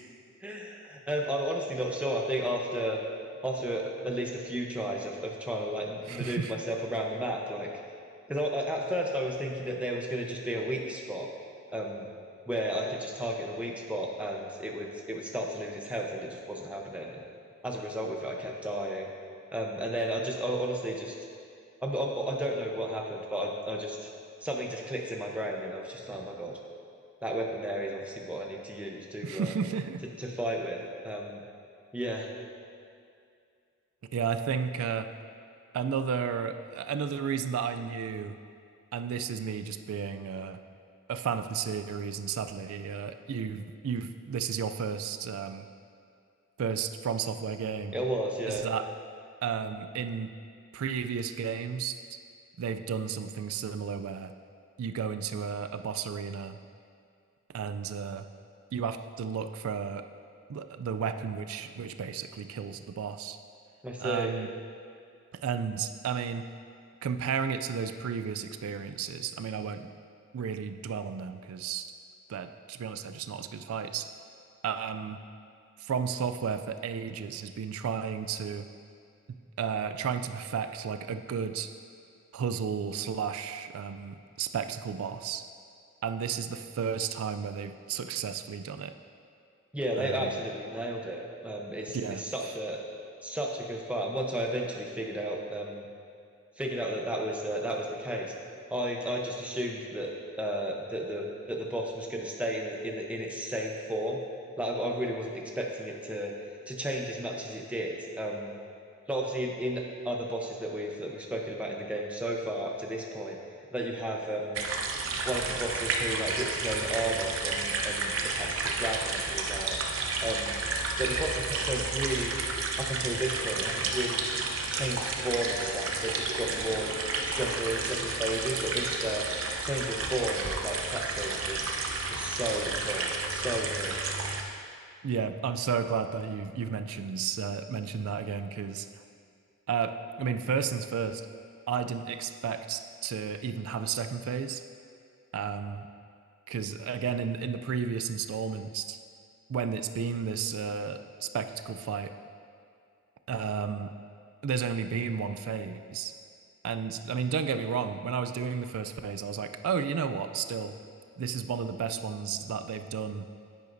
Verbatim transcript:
Um, I'm honestly not sure. I think after after at least a few tries of, of trying to like maneuver myself around the map, like because at first I was thinking that there was going to just be a weak spot um, where I could just target the weak spot and it would it would start to lose its health, and it just wasn't happening. As a result of it, I kept dying, um, and then I just I honestly just I'm, I'm, I don't know what happened, but I, I just something just clicked in my brain, and I was just oh my god. That weapon there is obviously what I need to use to uh, to, to fight with. Um, yeah. Yeah, I think uh, another another reason that I knew, and this is me just being uh, a fan of the series, and sadly, uh, you you this is your first um, first From Software game. It was, yeah. Is that um, in previous games they've done something similar where you go into a, a boss arena. And uh, you have to look for the weapon which which basically kills the boss. I see. Um, and I mean, comparing it to those previous experiences, I mean, I won't really dwell on them because they're, to be honest, they're just not as good fights. Um, From Software for ages has been trying to uh, trying to perfect like a good puzzle slash um, spectacle boss. And this is the first time where they've successfully done it. Yeah, they absolutely nailed it. Um, it's, yeah. it's such a such a good fight. And once I eventually figured out um, figured out that that was uh, that was the case, I, I just assumed that uh, that the that the boss was going to stay in in, in its same form. Like I, I really wasn't expecting it to to change as much as it did. Um, but obviously, in, in other bosses that we've that we've spoken about in the game so far up to this point, that you have. Um, One of the bosses who like rips his own arm off and, and attacks the dragon to his eye. Um, but the bosses have really, up until this point, haven't really changed form and stuff. They've just got more stronger in certain phases, but this uh, change of form, like catchphrase, is, is so good, so good. Yeah, I'm so glad that you, you've mentioned, uh, mentioned that again, because, uh, I mean, first things first, I didn't expect to even have a second phase. Because um, again, in, in the previous installments, when it's been this uh, spectacle fight, um, there's only been one phase. And I mean, don't get me wrong, when I was doing the first phase, I was like, oh, you know what, still, this is one of the best ones that they've done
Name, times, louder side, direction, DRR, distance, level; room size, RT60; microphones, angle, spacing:
voice 1, 0.4-3.0 3.4-7.7 8.3-11.3 11.7-12.1 12.5-17.2 17.6-19.1 19.5-21.1 21.8-24.1 24.4-26.6 27.2-29.5 30.2-31.4 31.9-32.3 47.9-48.7 63.8-64.3 89.7-92.8 93.2-95.9 96.6-98.3 98.7-100.1 100.4-104.2 104.6-106.3 106.7-108.6 109.1-113.4 113.7-114.6 115.2-119.8 120.2-120.6 121.0-122.4 122.8-124.2 124.7-126.9 127.3-129.3 129.6-131.7 132.1-134.0, right 1 dB, 5° right, -1 dB, 0.8 m, -33 dB
voice 2, 6.1-6.5 29.2-30.0 34.1-35.1 35.7-38.4 38.9-40.6 41.1-45.7 46.6-48.0 48.5-48.9 49.4-50.3 50.7-52.2 52.6-54.3 54.8-56.6 57.5-58.3 58.7-60.0 60.5-63.4 64.0-64.5 65.3-66.5 67.0-69.9 70.3-71.9 72.3-74.1 74.6-75.2 75.8-78.7 79.3-81.7 82.3-85.4 86.0-88.9 90.0-90.4 91.9-92.2 135.0-138.9 139.7-141.2 141.7-144.6 145.3-145.9 146.5-149.0 149.5-152.1 153.3-153.9 154.4-156.1 156.6-160.7 161.2-163.3, right 7 dB, 85° right, 9 dB, 0.4 m, -33 dB
sound 1, 114.5-134.4, right 3 dB, 70° right, 0.8 m, -32 dB
9.9 x 9.5 x 2.6 m, 2.3 s
head